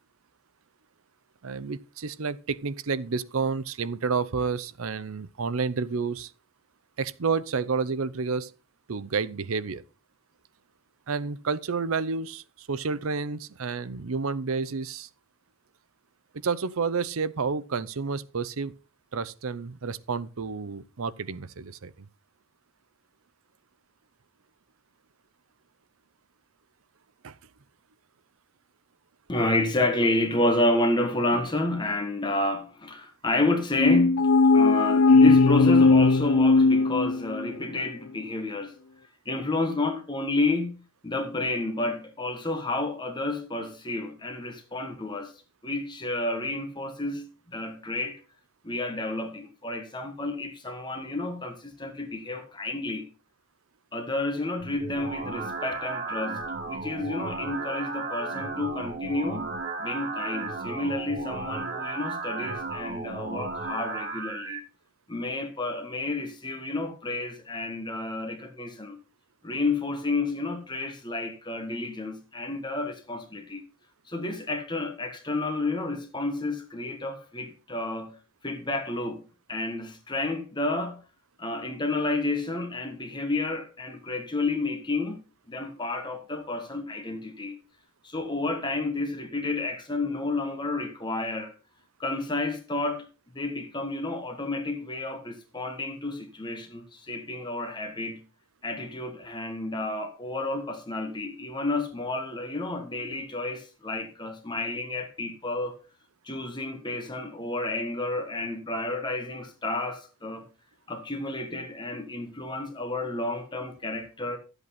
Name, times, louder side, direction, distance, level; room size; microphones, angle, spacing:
voice 1, 1.4-6.3 7.0-8.5 8.9-9.8 11.1-15.1 16.3-18.7 19.1-22.1 27.2-27.4, right 5 dB, 75° right, 0.6 m, -30 dB
voice 2, 29.3-38.7 39.2-45.3 45.6-48.2 48.6-53.1 53.9-59.5 59.8-64.6 65.1-69.0 69.4-73.6 74.1-78.2 78.4-79.2 79.5-81.0 81.4-87.6 88.0-91.5 92.0-93.1 93.3-98.2 98.6-105.8 106.2-110.5 110.9-114.4, left 2 dB, 20° left, 1.3 m, -30 dB
sound 1, 33.8-37.5, left 3 dB, 70° left, 0.4 m, -18 dB
sound 2, 54.6-64.6, right 3 dB, 50° right, 1.6 m, -34 dB
12.0 x 8.1 x 4.1 m
head